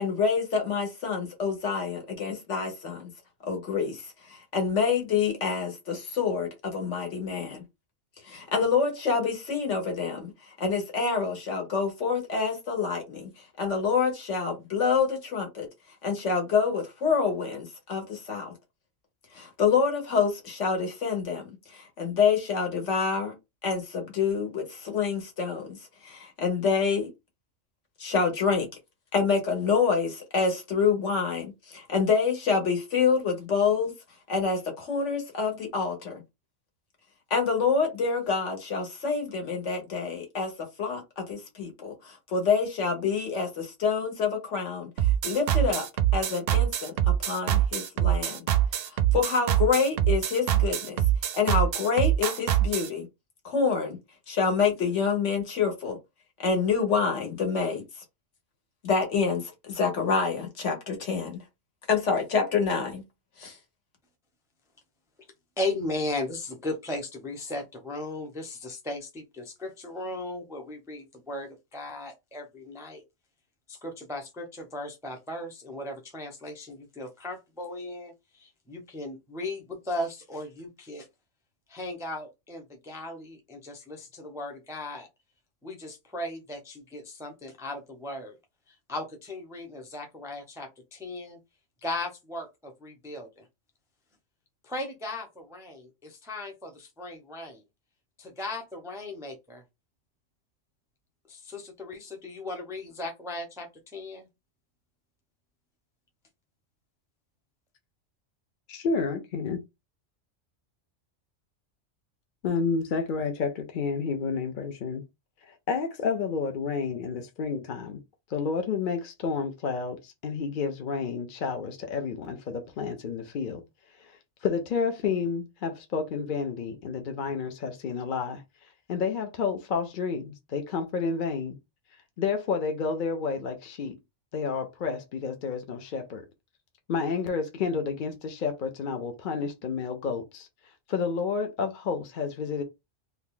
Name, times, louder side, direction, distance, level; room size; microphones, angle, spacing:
voice 1, 0.0-3.1 3.4-7.6 8.2-13.3 13.6-15.7 16.0-18.5 19.3-21.4 21.7-23.3 23.6-25.8 26.0-27.1 28.0-28.7 29.1-33.9 34.3-36.2 37.3-40.5 40.8-45.8 46.1-46.9 47.2-48.4 48.8-51.0 51.3-53.1 53.4-54.0 54.3-56.0 56.4-57.8 58.8-61.4 61.9-63.0 63.4-63.6, left 5 dB, 70° left, 1.4 m, -27 dB
sound 1, 45.0-52.9, right 12 dB, 65° right, 0.6 m, -24 dB
voice 2, 65.6-73.0 73.7-78.1 78.4-81.0 81.7-85.1 85.6-88.3 88.9-91.4 91.8-93.4 94.7-97.6 98.2-99.6 101.3-104.2, left 2 dB, 5° right, 0.4 m, -37 dB
voice 3, 108.7-109.6 112.4-115.0 115.5-118.0 118.3-123.6 124.0-131.6 132.2-134.0 134.3-136.2 136.9-140.5 140.9-142.6, left 5 dB, 50° left, 0.7 m, -30 dB
2.8 x 2.4 x 3.7 m
omnidirectional pair, 1.3 m